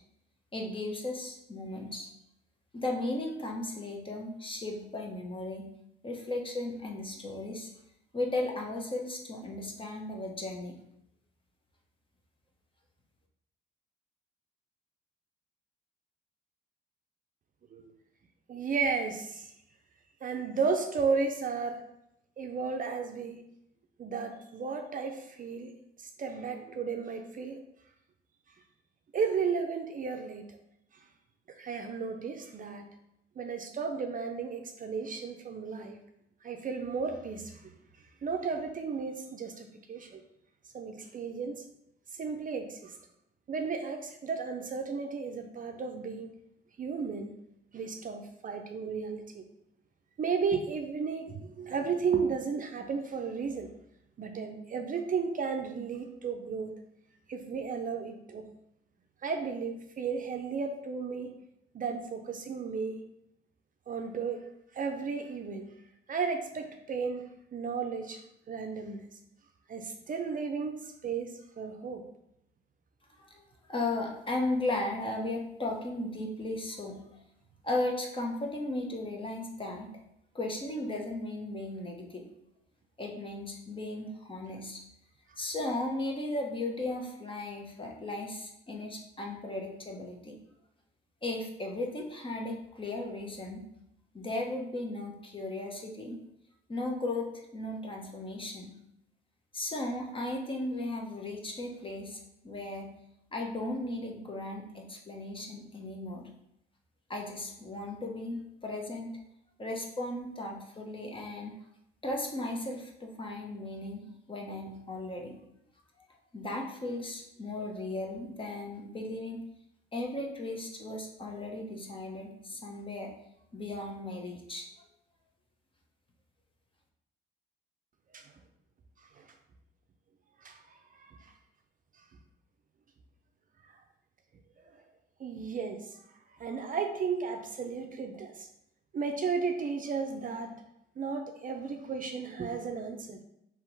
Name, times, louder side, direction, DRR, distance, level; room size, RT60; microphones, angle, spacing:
voice 1, 0.5-2.1 2.7-5.7 6.0-7.7 8.1-10.8 73.2-73.4 73.7-77.2 77.6-79.9 80.3-82.3 83.0-84.8 85.4-90.4 91.2-93.6 94.1-96.2 96.7-97.3 97.5-98.8 99.5-102.9 103.3-106.3 107.1-109.2 109.6-111.6 112.0-115.3 116.0-116.1 116.3-119.4 119.9-123.1 123.5-124.9, left 2 dB, 25° left, 1 dB, 0.9 m, -36 dB
voice 2, 18.5-19.5 20.2-21.8 22.4-23.4 24.0-25.7 26.0-27.6 29.1-30.6 31.6-32.9 33.4-36.0 36.4-37.6 38.2-40.2 40.7-41.6 42.1-43.0 43.5-46.3 46.8-47.3 47.7-49.4 50.2-53.7 54.2-56.7 57.3-58.5 59.2-61.3 61.7-63.0 63.9-64.5 64.7-65.7 66.1-67.2 67.5-68.2 68.5-69.1 69.7-72.0 128.1-128.2 129.1-129.3 130.4-131.3 135.2-135.9 136.4-138.5 138.9-140.6 141.0-143.2, right 5 dB, 45° right, 5 dB, 0.5 m, -34 dB
3.6 x 3.0 x 4.6 m, 0.80 s
cardioid pair, 90°, 20 cm